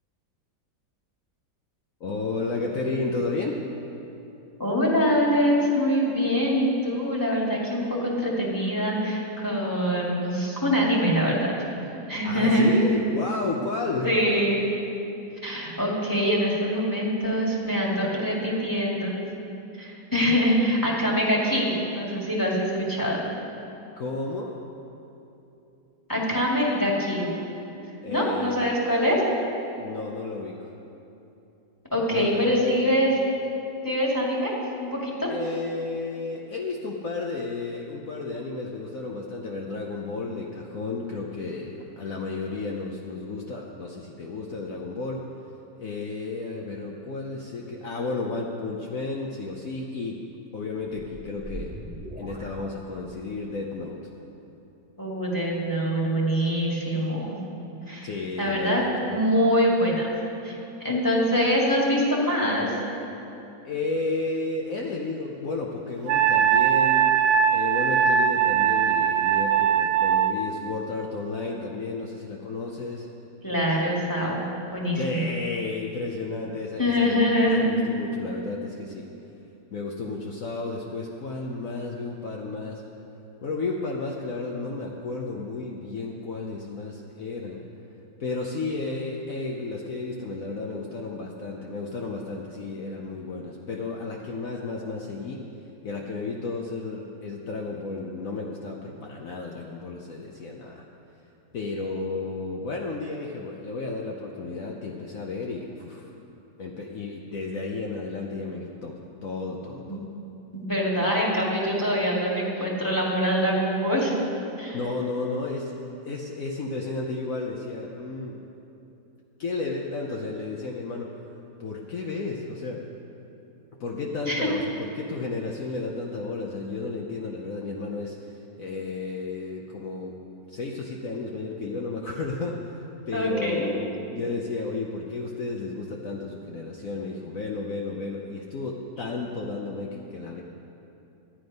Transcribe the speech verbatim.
Hola, Catherine, ¿todo bien? Hola Alex, muy bien. ¿Y tú? La verdad que un poco entretenida con un anime, la verdad. Ah, sí, wow, ¿cuál? Sí, ok, en estos momentos me ando repitiendo. Akame ga Kill, no sé si lo has escuchado. ¿Cómo? Akame ga Kill. ¿No? ¿No Eh, sabes cuál es? no, no lo ubico. Ok, No, pero eh, sí ves, sí ves anime, un poquito. eh, he visto un par de, un par de animes, me gustaron bastante. A ver, Dragon Ball de cajón, creo que a la mayoría nos, nos gusta. No sé si te gusta Dragon Ball. Eh, a ver, ¿cuál es el que...? Ah, bueno, One Punch Man, sí o sí. Y obviamente aquí creo que en esta vamos a coincidir, Death Note. Uh, Death Note, buenísimo. La Sí, Death verdad, Note. muy buena. Entonces, ¿no has visto más? Eh, he debido, bueno, Pokémon también, eh, bueno, he tenido también mi, mi época cuando vi Sword Art Online también, no sé si la conoces. Claro, Sao, Sí, buenísimo. impresionante, esa, esa me, esa me gustó mucho, la verdad es que sí, me gustó mucho Sao. Después, ¿cuál más? Vi un par más. Bueno, vi un par más que la verdad no me acuerdo muy bien cuáles más eran. Pero sí, eh, eh, las que he visto, me- la verdad me gustaron bastante, me gustaron bastante, sí, eran muy buenas. Pero a la que más, más, más seguí y a la que me vi todos el, es Dragon Ball. No me gustaba, pero para nada Dragon Ball, se decía nada. Pero bueno, un día dije, bueno, le voy a dar la oportunidad y empecé a ver y, uf, me empe- y desde ahí en adelante ya me vi todo, todo, todo, todo. ¿Verdad? En cambio, yo todavía no le encuentro el amor a Dragon Ball. No, no, no, es, es, es impresionante. Yo igual decía, "Mm, ¿qué le ve tanto?". O sea, le decía a mi hermano, ¿por qué ves? O sea, ¿por qué tanta, o sea, por qué tu generación le da tanta bola? O sea, yo no le entiendo, la verdad, mi hermano es eh, como seis o siete años mayor que yo, no me acuerdo, Okay. pero yo decía, oye, ¿por qué a ustedes les gusta tanto su generación? Me dijo, velo, velo, velo, y estuvo tanto dándome que, que la ve.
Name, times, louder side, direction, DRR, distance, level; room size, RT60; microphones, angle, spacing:
voice 1, 2.0-3.6 12.2-14.1 24.0-24.6 28.0-28.9 29.8-30.7 32.1-32.4 35.3-45.2 45.7-50.2 50.5-51.7 52.2-54.0 58.0-59.1 63.6-67.2 67.5-73.1 74.9-77.2 77.6-79.0 79.7-82.8 83.4-87.6 88.2-95.4 95.8-100.8 101.5-106.1 106.6-110.0 114.7-118.4 119.4-121.2 121.6-122.8 123.8-130.2 130.5-140.4, left 3 dB, 60° left, -1 dB, 1.1 m, -32 dB
voice 2, 4.6-11.5 12.1-12.8 14.0-14.7 15.4-19.2 19.8-23.3 26.1-27.3 28.1-29.3 31.9-33.2 33.8-34.5 34.8-35.3 55.0-57.4 57.9-58.1 58.4-60.1 60.4-62.8 73.4-74.5 74.7-75.2 76.8-77.6 109.9-110.0 110.5-114.2 114.6-114.8 124.3-124.5 133.1-133.7, equal, 10° left, -4 dB, 1.8 m, -24 dB
sound 1, 50.7-53.5, right 1 dB, 10° right, 0.6 m, -40 dB
Wind instrument woodwind instrument, 66.1-70.4, right 8 dB, 70° right, 0.9 m, -21 dB
13.0 x 9.7 x 5.3 m, 2.9 s
omnidirectional pair, 1.8 m